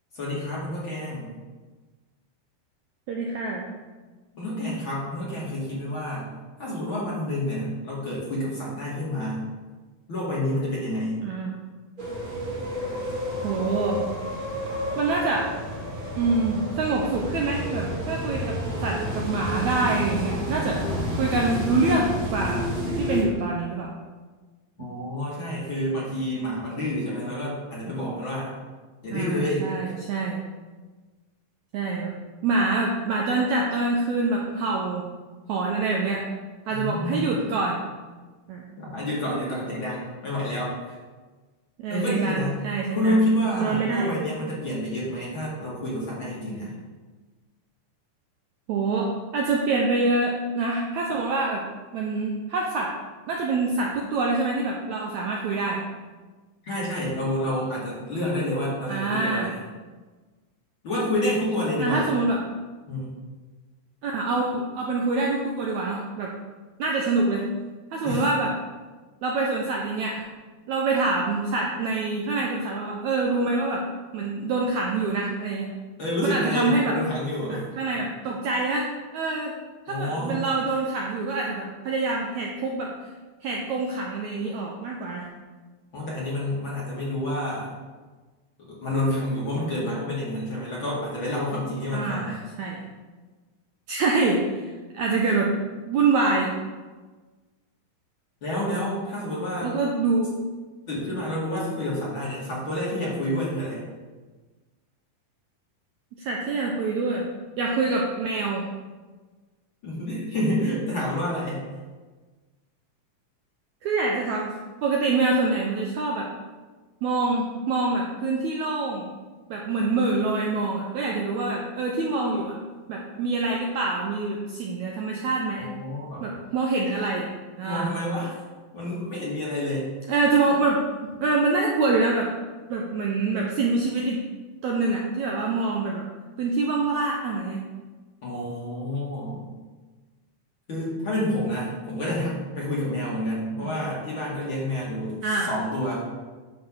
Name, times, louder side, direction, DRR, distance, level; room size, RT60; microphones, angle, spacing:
voice 1, 0.1-1.3 4.3-6.3 6.6-9.4 10.1-11.2 24.8-28.5 29.0-29.7 36.7-37.3 38.8-41.0 41.9-42.6 42.9-46.7 56.6-59.6 60.8-62.1 62.9-63.2 68.0-68.3 76.0-77.6 77.9-78.0 79.9-80.4 85.9-87.7 88.7-92.4 98.4-99.7 100.9-103.8 109.8-111.6 125.6-126.2 127.6-128.3 128.7-129.9 138.2-139.5 140.7-146.0, left 1 dB, 40° left, -6 dB, 2.5 m, -28 dB
voice 2, 3.1-3.7 11.2-11.6 13.4-14.1 15.0-15.5 16.2-20.8 21.2-23.9 24.8-24.9 29.1-30.4 31.7-32.1 32.4-35.1 35.5-36.2 36.7-37.8 38.5-38.6 41.8-43.2 43.6-44.2 48.7-51.7 51.9-52.9 53.3-55.8 58.9-59.5 61.8-62.4 64.0-66.3 66.8-67.5 67.9-68.5 69.2-70.2 70.7-73.8 74.1-75.7 76.2-77.0 77.8-78.9 79.1-79.6 79.9-82.9 83.4-85.3 91.9-92.8 93.9-96.5 99.6-100.3 106.1-107.2 107.6-108.7 113.8-114.5 114.8-116.3 117.0-119.1 119.5-122.6 122.9-125.7 126.2-127.3 127.6-127.9 130.1-130.9 131.2-132.3 132.7-134.2 134.6-136.1 136.4-137.6 143.6-143.8 145.2-145.5, right 3 dB, 75° right, -1 dB, 1.8 m, -25 dB
sound 1, 12.0-23.2, equal, 25° right, 1.2 m, -30 dB
9.8 x 4.1 x 6.2 m, 1.3 s
omnidirectional pair, 4.1 m